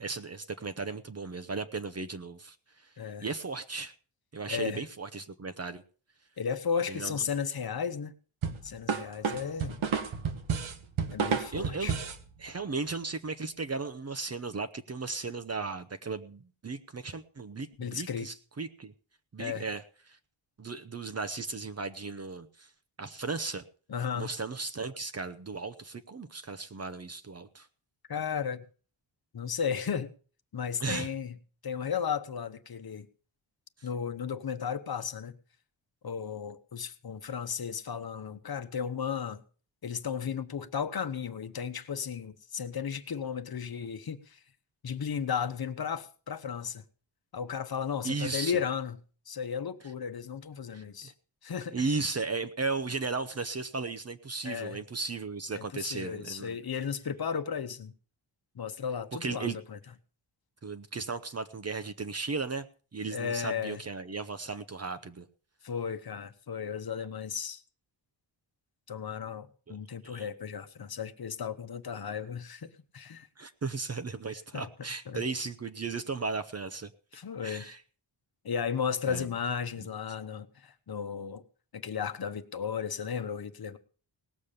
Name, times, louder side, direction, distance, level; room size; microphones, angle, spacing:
voice 1, 0.0-2.9 3.2-3.9 4.3-5.8 6.9-7.2 10.6-10.7 11.5-11.9 12.4-18.9 19.3-19.8 20.1-20.2 20.6-22.7 23.0-23.6 24.2-27.7 30.8-31.1 33.8-33.9 48.0-48.5 50.7-51.1 51.7-56.6 59.2-59.6 60.6-62.7 62.9-65.3 69.7-69.8 70.0-70.3 73.4-76.9 77.4-77.8 79.1-79.3, right 4 dB, 30° right, 0.8 m, -36 dB
voice 2, 4.5-4.8 6.4-8.2 8.6-9.8 11.1-11.9 17.8-18.3 19.4-19.6 23.9-24.3 28.1-28.7 29.3-30.1 30.5-31.4 31.6-33.1 33.8-35.4 36.0-39.4 39.8-44.4 44.8-46.8 47.3-49.0 49.3-51.1 51.4-51.8 54.4-54.8 55.5-57.9 58.5-59.8 63.1-63.8 65.6-67.6 68.9-73.3 74.5-74.7 75.1-75.2 77.1-77.7 78.4-81.4 81.7-83.8, left 7 dB, 50° left, 1.1 m, -34 dB
sound 1, 8.4-12.2, right 6 dB, 85° right, 1.6 m, -31 dB
18.5 x 7.3 x 6.7 m
wide cardioid pair, 160°, 47 cm